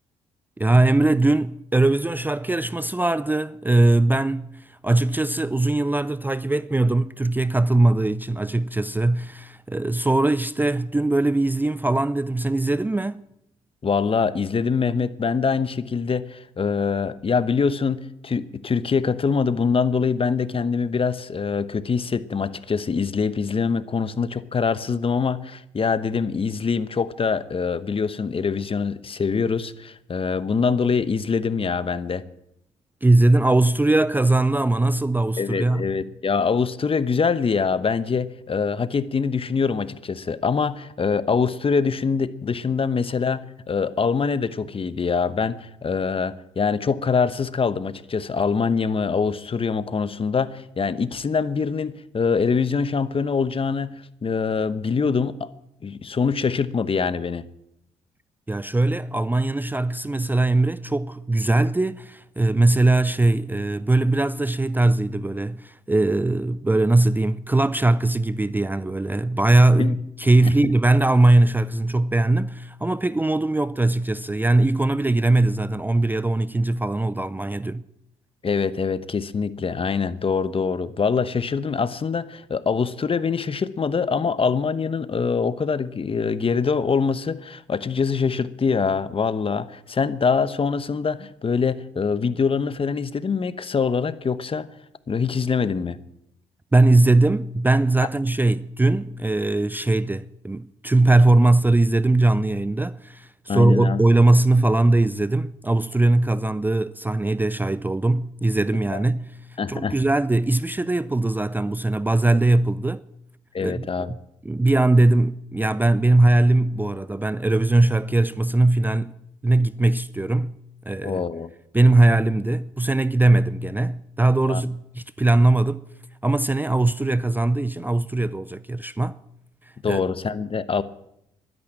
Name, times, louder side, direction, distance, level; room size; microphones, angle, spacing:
voice 1, 0.6-13.2 33.0-35.9 58.5-77.8 96.7-109.3 109.7-113.0 113.6-114.2 114.4-120.6 120.9-121.2 121.7-125.9 126.2-129.2 129.9-130.0, right 2 dB, 10° right, 0.5 m, -20 dB
voice 2, 13.8-32.2 35.4-55.5 55.8-57.5 69.8-69.9 70.4-70.7 78.4-94.7 95.1-96.0 103.5-104.0 108.9-109.0 109.6-109.9 113.5-114.1 121.0-121.5 124.5-124.6 129.8-130.8, left 5 dB, 40° left, 1.0 m, -24 dB
12.0 x 11.0 x 8.8 m
hypercardioid pair, 55°, 15 cm